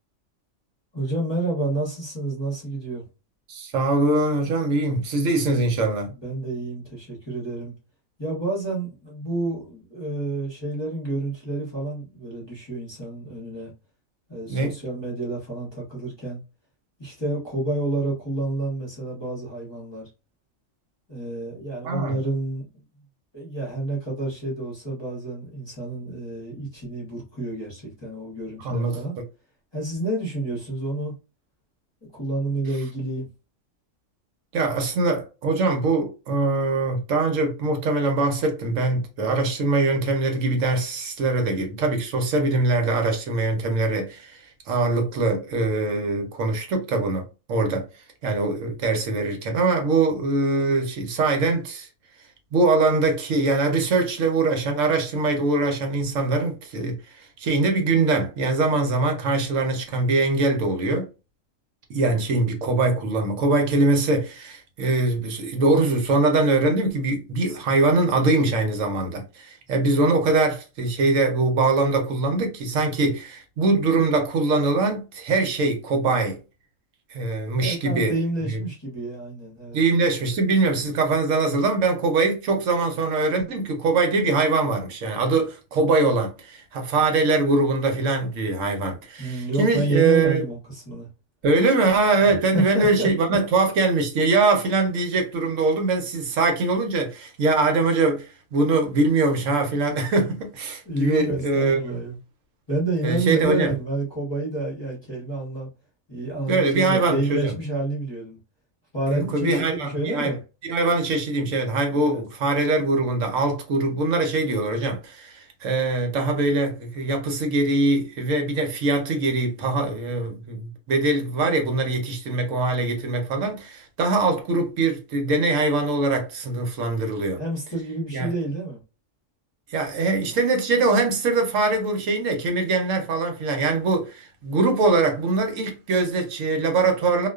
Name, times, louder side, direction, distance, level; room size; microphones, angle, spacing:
voice 1, 0.9-3.0 6.2-7.7 8.2-13.7 14.3-16.4 17.0-20.1 21.1-22.6 23.3-29.1 29.7-31.1 32.1-33.3 77.6-79.8 89.2-91.1 92.5-93.1 100.8-102.2 102.7-105.7 106.1-108.4 108.9-110.4 111.9-112.2 127.4-128.8, right 2 dB, 25° left, 0.8 m, -29 dB
voice 2, 3.5-6.1 14.5-14.8 21.8-22.2 28.6-29.0 34.5-47.9 48.2-51.9 52.5-61.1 61.9-76.4 77.1-78.1 79.7-90.4 91.4-101.9 103.0-103.7 106.5-107.5 109.1-110.4 110.6-127.4 128.1-128.3 129.7-137.3, right 3 dB, 75° right, 1.0 m, -22 dB
2.4 x 2.3 x 2.2 m
omnidirectional pair, 1.4 m